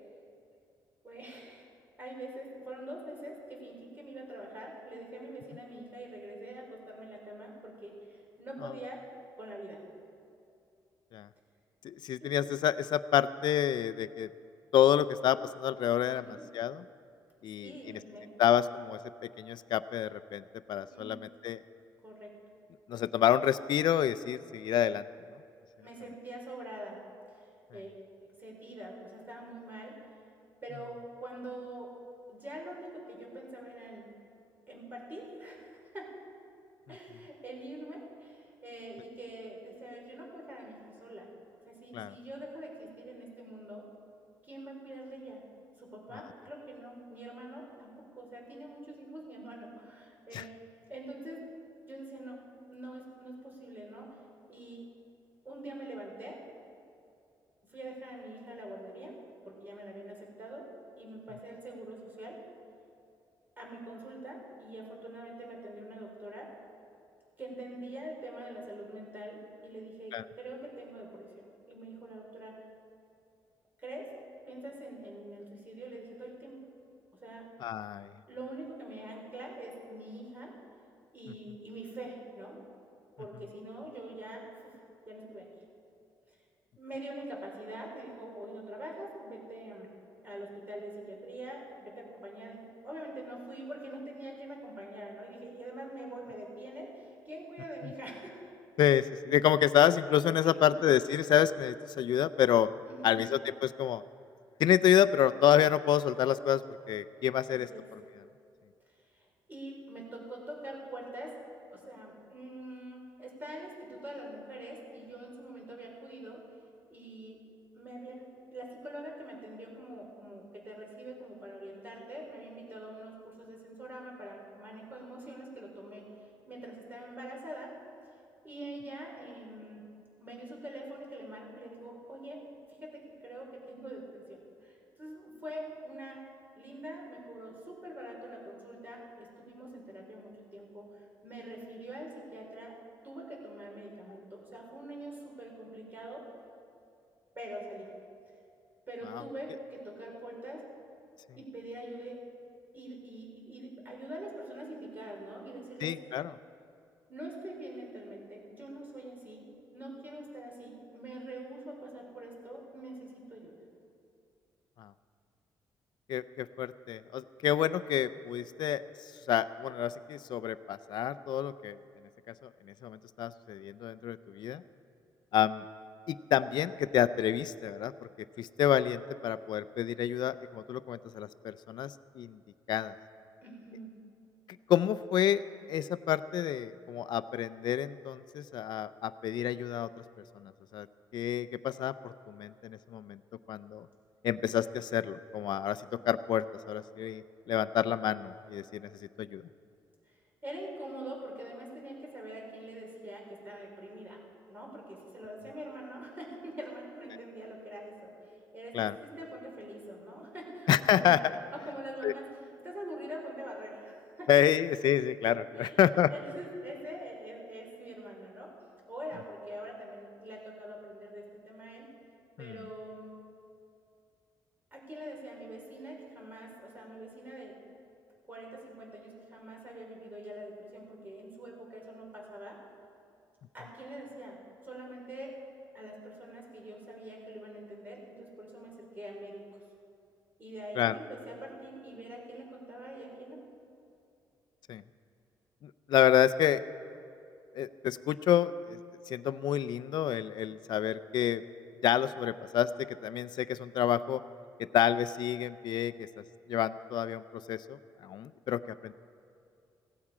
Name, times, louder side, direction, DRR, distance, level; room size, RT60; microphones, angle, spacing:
voice 1, 1.0-1.7 2.0-9.0 9.4-9.8 12.2-12.3 16.2-16.5 17.6-18.3 20.9-21.1 22.0-22.3 25.8-27.0 27.4-30.1 30.6-30.9 31.2-31.9 32.3-34.1 34.7-36.1 36.9-41.3 41.7-43.8 44.4-45.4 45.8-50.6 50.9-51.4 51.9-52.4 52.7-54.2 54.5-54.8 55.4-56.4 57.6-59.2 59.4-60.7 61.0-62.4 63.6-66.5 67.4-72.6 73.8-74.1 74.5-76.6 77.2-77.5 78.3-80.5 81.1-82.6 83.2-84.8 85.1-85.5 86.8-89.9 90.2-98.5 100.6-100.8 102.9-103.3 107.5-107.8 109.0-111.3 111.7-116.4 116.9-117.4 117.7-126.1 126.5-127.7 128.4-129.8 130.2-132.4 132.7-136.2 136.5-142.7 143.0-146.2 147.3-147.9 148.9-150.6 151.4-152.2 152.7-156.1 157.1-159.5 159.7-163.6 183.4-183.9 200.1-204.2 204.5-211.1 211.7-214.3 215.5-215.8 216.1-218.5 218.9-221.9 222.4-223.1 224.7-227.5 228.2-232.6 233.5-235.3 235.7-239.4 240.4-243.4, right 1 dB, 25° right, 0 dB, 4.2 m, -45 dB
voice 2, 11.8-14.3 14.7-16.2 16.5-16.8 17.4-17.7 18.4-19.0 19.4-20.4 20.7-21.2 21.4-21.6 22.9-25.0 41.9-42.1 50.3-50.4 70.1-70.2 77.6-78.1 98.8-102.7 103.0-104.0 104.6-106.6 106.9-107.7 155.8-156.3 166.1-168.8 169.3-171.8 172.8-174.6 175.3-175.6 176.1-177.9 178.4-182.4 182.7-182.9 184.7-185.4 185.7-189.9 190.4-190.9 191.1-193.2 193.5-193.9 194.2-195.8 196.1-197.2 197.5-198.8 199.2-199.4 208.7-209.0 210.7-211.2 212.0-212.1 214.3-216.1 222.4-222.5 240.8-240.9 244.7-244.8 245.9-246.6 247.5-248.8 249.1-251.4 251.8-254.2 254.7-255.9 256.5-257.2 257.5-258.9, left 10 dB, 70° left, 16 dB, 0.5 m, -28 dB
16.5 x 16.0 x 4.9 m, 2.5 s
cardioid pair, 115°, 8 cm